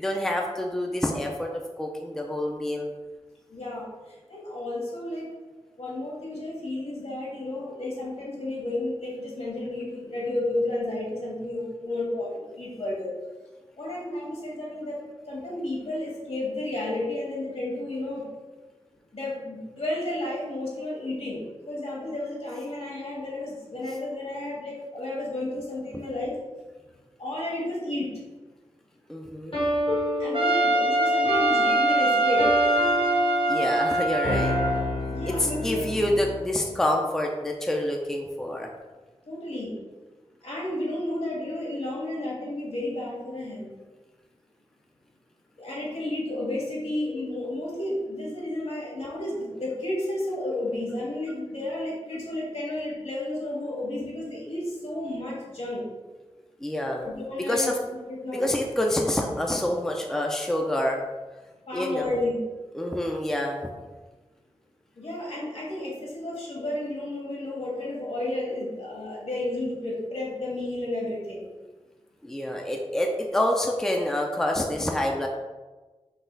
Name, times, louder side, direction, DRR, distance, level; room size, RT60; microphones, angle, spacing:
voice 1, 0.0-1.5 1.8-2.9 29.1-29.6 33.5-34.6 35.3-38.7 56.6-57.0 57.5-57.7 58.4-61.0 61.7-62.1 62.7-63.6 72.2-75.3, left 1 dB, 5° left, 1 dB, 0.4 m, -27 dB
voice 2, 3.5-5.3 5.8-13.1 13.8-15.0 15.3-18.2 19.1-21.4 21.6-26.3 27.2-28.1 30.2-32.4 35.1-35.9 39.3-39.7 40.4-43.7 45.6-55.8 57.0-57.7 58.1-58.5 61.7-62.4 65.0-71.5, left 1 dB, 70° left, -5 dB, 1.5 m, -32 dB
sound 1, 29.5-36.5, left 1 dB, 55° left, 0.8 m, -29 dB
Trumpet, 30.3-34.9, right 2 dB, 55° right, 0.6 m, -23 dB
3.9 x 2.3 x 3.9 m, 1.2 s
wide cardioid pair, 70°, 11 cm